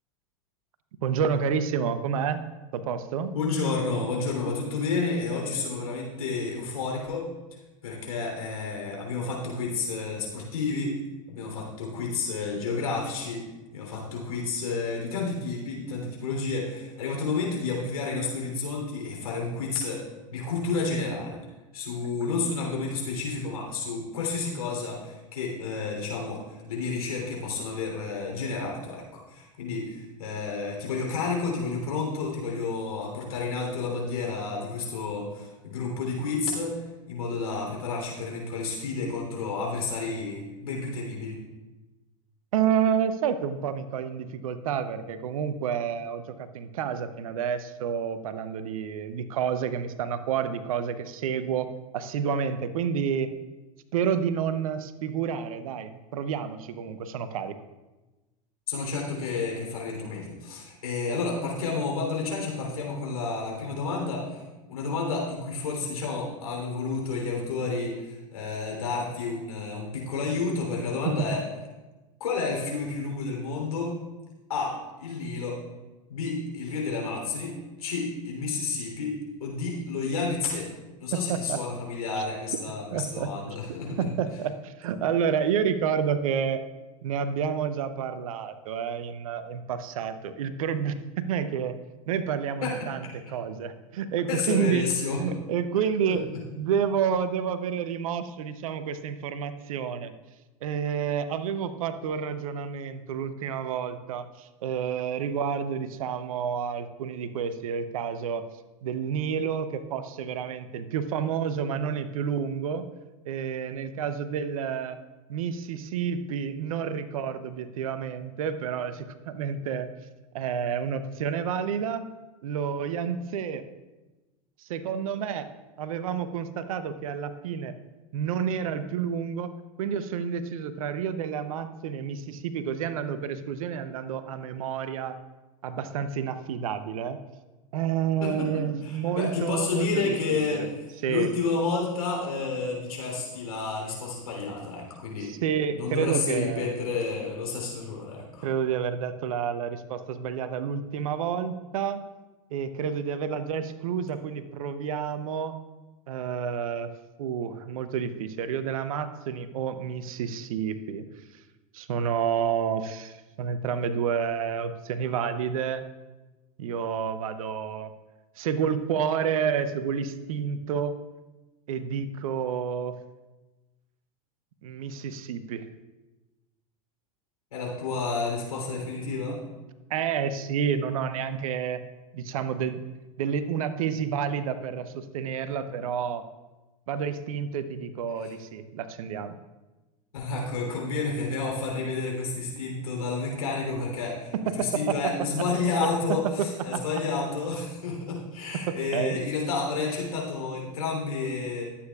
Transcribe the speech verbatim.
Buongiorno carissimo, com'è? Tutto a posto? Buongiorno, buongiorno, va tutto bene? E oggi sono veramente euforico perché eh, abbiamo fatto quiz eh, sportivi, abbiamo fatto quiz eh, geografici, abbiamo fatto quiz eh, di tanti tipi, di tante tipologie. È arrivato il momento di ampliare i nostri orizzonti e fare un quiz di cultura generale, su- non su un argomento specifico, ma su qualsiasi cosa che eh, diciamo le mie ricerche possono aver eh, generato, ecco. Quindi eh, ti voglio carico, ti voglio pronto, ti voglio portare in alto la bandiera di questo gruppo di quiz in modo da prepararci per eventuali sfide contro avversari ben più temibili. Eh, sai che un po' mi cogli in difficoltà perché comunque ho giocato in casa fino adesso parlando di, di cose che mi stanno a cuore, di cose che seguo assiduamente, quindi spero di non sfigurare, dai, proviamoci comunque, sono carico. Sono certo che, che farai il tuo meglio. E allora partiamo, bando alle ciance, partiamo con la, la prima domanda. Una domanda in cui forse diciamo, hanno voluto gli autori eh, darti un, un piccolo aiuto, perché la domanda è: qual è il fiume più lungo del mondo? A. Il Nilo, B. Il Rio delle Amazzoni, C. Il Mississippi o D. Lo Yangtze? Non so se ti suona familiare questa, questa domanda. Allora, io ricordo che ne abbiamo già parlato, eh, in, in passato. Il problema è che noi parliamo di tante cose e Questo è quindi, verissimo. e quindi devo, devo avere rimosso, diciamo, questa informazione. Eh, avevo fatto un ragionamento l'ultima volta eh, riguardo, diciamo, a alcuni di questi, nel caso del Nilo, che fosse veramente il più famoso, ma non il più lungo. Eh, nel caso del Mississippi non ricordo obiettivamente, però sicuramente è un'opzione valida. Lo Yangtze, secondo me, avevamo constatato che alla fine non era il più lungo, quindi io sono indeciso tra Rio delle Amazzoni e Mississippi, così andando per esclusione e andando a memoria abbastanza inaffidabile. È Beh, ti molto, posso molto dire difficile. che l'ultima Sì. volta eh, dicesti la risposta sbagliata, ecco, quindi Sì, non credo dovresti che ripetere lo stesso errore, ecco. credo di aver detto la, la risposta sbagliata l'ultima volta e credo di averla già esclusa, quindi proviamo. Eh, fu molto difficile. Rio delle Amazzoni o Mississippi? Sono, sono entrambe due opzioni valide. Io vado, seguo il cuore, seguo l'istinto e dico Mississippi. È la tua risposta definitiva? Eh sì, non ho neanche, diciamo, de- delle- una tesi valida per sostenerla, però vado a istinto e ti dico di sì, l'accendiamo. Ah, co- conviene che andiamo a far rivedere questo istinto dal meccanico perché il tuo istinto è sbagliato, è sbagliato. Ok. E in realtà avrei accettato entrambi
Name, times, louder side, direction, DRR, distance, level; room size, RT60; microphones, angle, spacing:
voice 1, 1.0-2.4 2.7-3.3 42.5-53.3 53.9-57.6 71.0-71.3 81.1-81.6 82.1-82.2 82.9-86.6 87.0-91.8 92.1-96.3 96.6-100.1 100.6-108.5 108.8-112.9 113.2-115.0 115.3-119.9 120.3-122.1 122.4-123.7 124.6-125.5 125.8-127.7 128.1-129.5 129.8-135.2 135.6-137.2 137.7-140.7 141.0-141.3 145.2-146.8 148.4-152.0 152.5-155.5 156.1-156.9 157.2-161.1 161.7-165.8 166.6-167.9 168.4-171.0 171.7-173.0 174.6-175.7 179.9-181.8 182.1-182.8 183.2-186.2 186.9-189.4 194.3-195.1 195.8-196.8 198.7-199.2, right 7 dB, 70° right, 12 dB, 0.8 m, -29 dB
voice 2, 3.3-7.2 7.8-10.9 11.3-13.4 13.7-20.0 20.3-21.4 21.7-36.8 37.1-41.4 58.7-64.4 64.7-71.4 72.2-73.9 74.5-75.6 76.1-77.5 77.8-79.1 79.4-80.7 81.0-84.1 92.6-92.9 94.3-95.3 96.1-96.2 138.2-145.3 145.7-148.4 177.5-179.4 188.1-188.3 190.1-201.6, left 4 dB, 75° left, -1 dB, 3.3 m, -30 dB
22.0 x 8.5 x 2.4 m, 1.1 s
hypercardioid pair, 90°, 19 cm